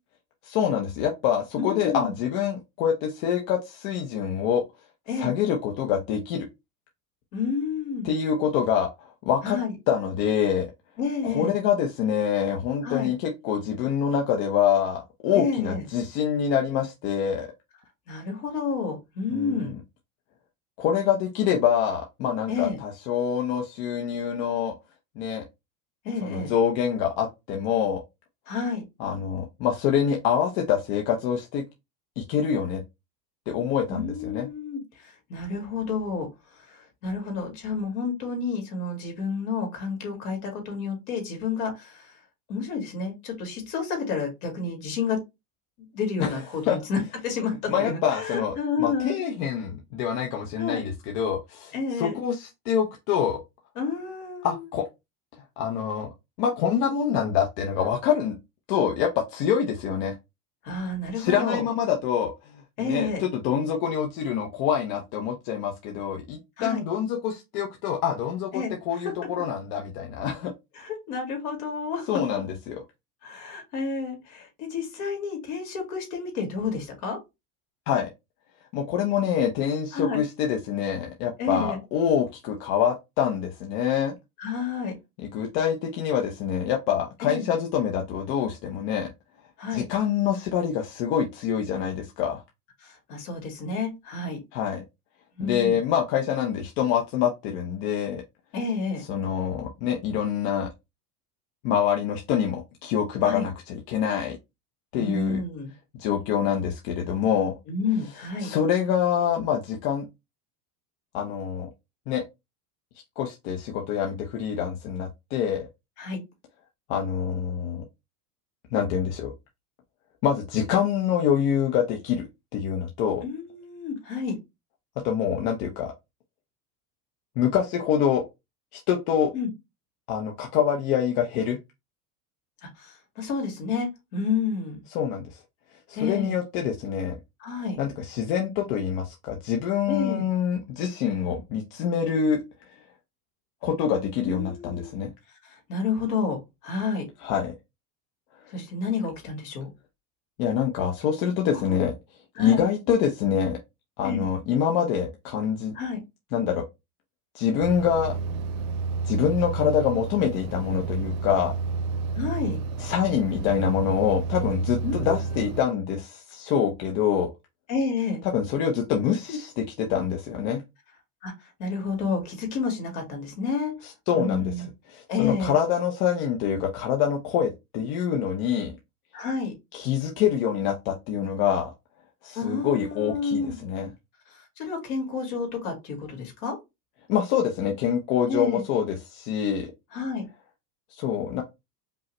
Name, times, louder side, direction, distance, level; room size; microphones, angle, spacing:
voice 1, 0.4-4.6 5.2-6.5 8.0-9.6 9.9-10.7 11.2-17.5 19.3-19.7 20.8-24.7 25.2-25.4 26.2-28.0 29.0-31.6 32.2-32.8 33.5-34.5 46.2-46.4 46.7-46.8 47.7-48.5 48.8-53.4 54.4-54.9 55.6-56.1 56.4-58.4 58.7-60.1 61.2-62.3 62.8-70.5 72.1-72.8 77.9-78.1 78.7-84.1 85.3-89.1 89.7-92.4 94.5-94.8 95.4-98.2 99.1-100.7 101.6-104.4 104.9-105.4 106.0-107.5 108.4-110.1 111.1-111.7 112.1-112.2 113.2-115.7 116.9-117.8 118.7-119.3 120.2-123.2 125.0-125.9 127.4-128.2 128.7-129.3 130.1-131.6 134.9-135.4 135.9-137.2 137.8-142.4 143.6-145.1 147.2-147.5 150.4-151.9 152.4-153.6 154.0-155.8 156.3-156.6 157.3-158.1 159.0-161.5 162.8-167.3 168.3-170.6 174.1-174.5 174.9-178.7 179.7-181.7 182.2-183.9 187.1-189.7 191.0-191.4, left 8 dB, 60° left, 0.9 m, -25 dB
voice 2, 1.6-2.1 5.1-5.3 7.3-8.1 9.4-9.7 11.0-11.5 12.8-13.1 15.3-15.8 18.1-19.7 22.5-22.8 26.0-26.5 28.5-28.8 33.9-42.2 42.5-45.2 45.9-49.2 50.6-50.9 51.7-52.2 53.8-54.7 60.6-61.6 62.8-63.3 66.6-66.8 68.5-68.7 69.0-69.1 70.7-72.1 73.2-77.2 79.9-80.2 81.4-81.8 84.4-85.0 87.2-87.5 89.6-89.8 92.8-94.4 95.4-95.8 98.5-99.0 103.2-103.5 104.9-105.7 107.7-108.5 116.0-116.2 123.2-124.4 129.3-129.5 132.6-134.8 135.9-136.4 137.4-137.8 139.9-140.2 144.2-145.0 145.4-147.1 148.5-149.7 151.5-151.9 152.4-152.7 154.0-154.3 155.7-156.0 162.2-162.6 164.8-165.5 167.7-168.2 171.2-173.7 174.1-174.7 175.1-175.6 179.1-179.5 182.4-183.6 184.3-186.6 188.3-188.6 189.9-190.2, left 5 dB, 75° left, 2.2 m, -30 dB
sound 1, 157.6-165.6, right 4 dB, 70° right, 0.5 m, -30 dB
5.3 x 2.2 x 2.9 m
supercardioid pair, 145°, 44 cm